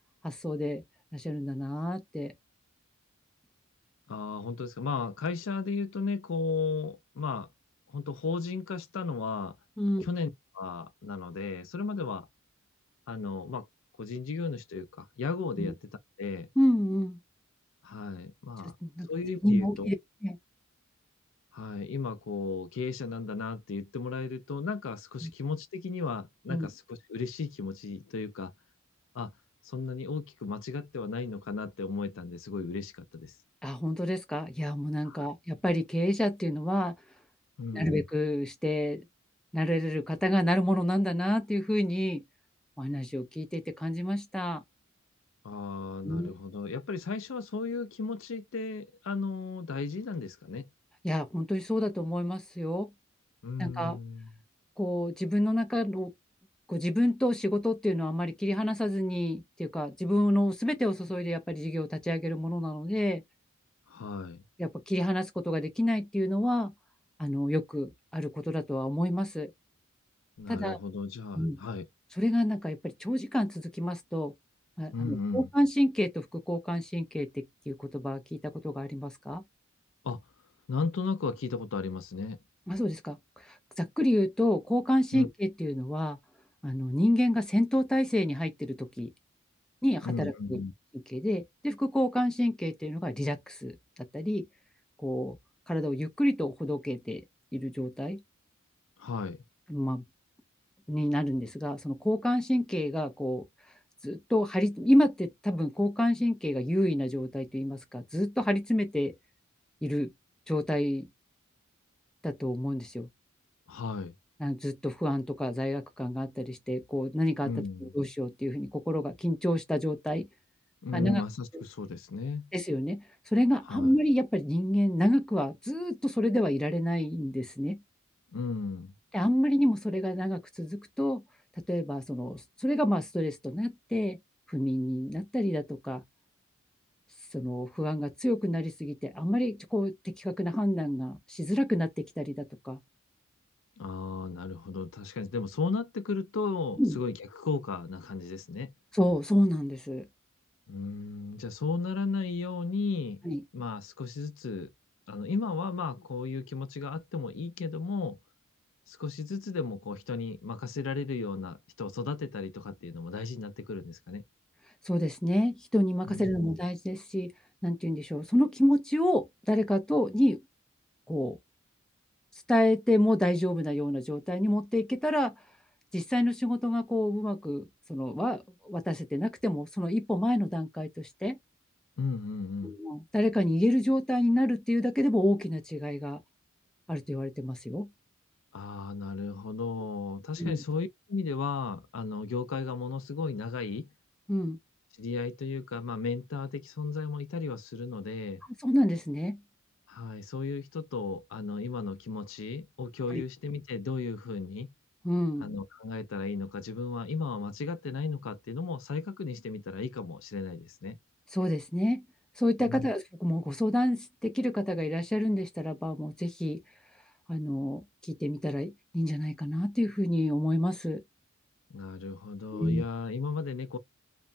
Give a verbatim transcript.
発想でらっしゃるんだなって。ああ、本当ですか。まあ、会社で言うとね、こう、まあ、本当法人化したのはうん、去年はなので、それまでは、あの、まあ、個人事業主というか、屋号うん。でやってたんで、うんうん。はい。じゃ、まあ、なんかそういう意味責任も大きいで言うと、ですね。はい、今こう経営者なんだなって言ってもらえると、なんか少うん、し気持ち的には、なんかうん。少し嬉しい気持ちというか、あ、そんなに大きく間違ってはないのかなって思えたんで、すごい嬉しかったです。あ、ほんとですか？いや、もうなんか、やっぱり経営者っていうのは、なるべうん。くしてなれれる方がなるものなんだなっていう風に、お話を聞いていて感じました。ああ、うん。なるほど。やっぱり最初はそういう気持ちって、あの、大事なんですかね？いや、ほんとにそうだと思いますよ。うーなんか、ん。こう自分の中の、こう自分と仕事っていうのはあまり切り離さずにっていうか、自分の全てを注いでやっぱり事業を立ち上げるものなので、はい。やっぱ切り離すことができないっていうのは、あの、よくあることだとは思います。ただなるほど、じゃあうん、はい。それがなんかやっぱり長時間続きますと、あうんうあの、交ん。感神経と副交感神経ってっていう言葉は聞いたことがありますか？あ、なんとなくは聞いたことありますね。あ、そうですか。ざっくり言うと、交感うん、神経っていうのは、あの、人間が戦闘態勢に入ってる時にうんうん働くうん。神経で、で、副交感神経っていうのがリラックスだったり、こう、体をゆっくりとほどけている状態、はい。ま、になるんですが、その交感神経がこう、ずっと張り今って多分交感神経が優位な状態と言いますか、ずっと張り詰めている状態だと思うんですよ。はい。あ、ずっと不安とか罪悪感があったりして、こう何かあった時にうん。どうしようっていう風に心が緊張した状態がうん、まさし長く続くくそうですね。ですよね。それがあんはい。まりやっぱり人間長くはずっとそれではいられないんですね。うん。で、あんまりにもそれが長く続くと、例えばその、それがまあストレスとなって、不眠になったりだとか、その不安が強くなりすぎて、あんまりこう的確な判断がしづらくなってきたりだとか。ああ、なるほど。確かに。でもそうなってくると、うん。すごい逆効果な感じですね。そう、そうなんです。うーん、じゃあそうならないように、はい。まあ、少しずつ、あの、今は、まあ、こういう気持ちがあってもいいけども、少しずつでもこう人に任せられるような人を育てたりとかっていうのも大事になってくるんですかね？そうですね。人に任せるのもうん。大事ですし、何て言うんでしょう、その気持ちを誰かとにこう伝えても大丈夫なような状態に持っていけたら、実際の仕事がこううまくそのわ渡せてなくても、その一歩前の段階として、うんうんうん。うん、誰かに言える状態になるっていうだけでも大きな違いがあると言われてますよ。ああ、なるほど。確かにうん。そういう意味では、あの、業界がものすごい長いうん。知り合いというか、まあ、メンター的存在もいたりはするので、あ、そうなんですね。はい、そういう人と、あの、今の気持ちを共はい。有してみて、どういう風に、うん。あの、考えたらいいのか、自分は今は間違ってないのかっていうのも再確認してみたらいいかもしれないですね。そうですね。そういったうん。方がもうご相談しできる方がいらっしゃるんでしたらば、もうぜひあの、聞いてみたらいいんじゃないかなという風に思います。なるほど。いうん。や、今までね、こ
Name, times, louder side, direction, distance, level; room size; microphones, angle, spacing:
voice 1, 0.2-0.8 1.1-2.3 9.8-10.0 15.6-15.7 16.6-17.2 18.8-19.1 19.4-19.9 20.2-20.4 25.2-25.3 26.5-26.7 33.6-36.9 37.7-39.0 39.5-42.2 42.8-44.6 46.0-46.3 51.0-52.9 53.6-54.0 54.8-56.1 56.7-63.2 64.6-66.7 67.2-69.5 70.5-70.8 71.4-71.6 72.2-74.3 74.8-79.4 82.7-83.2 83.5-86.2 86.6-89.1 89.8-90.6 91.1-94.5 95.0-95.4 95.7-97.2 97.5-98.2 99.7-100.0 100.9-103.4 104.0-109.1 109.8-110.1 110.5-111.1 112.2-113.1 114.4-120.3 120.9-121.2 121.5-121.6 122.5-123.0 123.3-127.8 129.1-131.2 131.7-134.2 134.5-136.0 137.3-142.8 146.8-147.0 148.9-150.1 153.3-153.4 164.8-167.3 167.6-170.4 171.1-171.4 172.5-175.3 175.9-181.4 182.6-186.2 186.9-187.9 190.4-190.6 194.3-194.6 198.6-199.4 203.1-203.2 205.0-205.5 211.3-212.0 212.4-216.6 217.3-221.0 222.5-222.8, left 1 dB, 5° left, 0.4 m, -28 dB
voice 2, 4.1-7.5 7.9-9.6 10.0-10.3 10.5-12.3 13.1-13.7 14.0-15.9 16.2-16.5 17.8-18.8 19.1-19.9 21.5-28.5 29.1-29.3 29.6-33.3 35.0-35.3 37.6-37.9 45.4-50.7 53.4-54.3 63.9-64.4 70.4-71.9 74.9-75.5 80.0-80.2 80.7-82.4 85.1-85.3 90.0-90.7 99.0-99.4 113.7-114.1 117.4-117.9 120.8-122.5 123.7-123.9 128.3-128.9 143.8-148.7 150.7-153.3 153.5-154.7 155.1-158.2 158.9-164.2 166.1-166.5 182.0-182.7 188.5-193.9 195.0-198.4 199.9-204.7 205.4-211.0 212.6-212.9 221.7-223.8, left 4 dB, 65° left, 0.4 m, -35 dB
3.0 x 2.1 x 2.6 m
head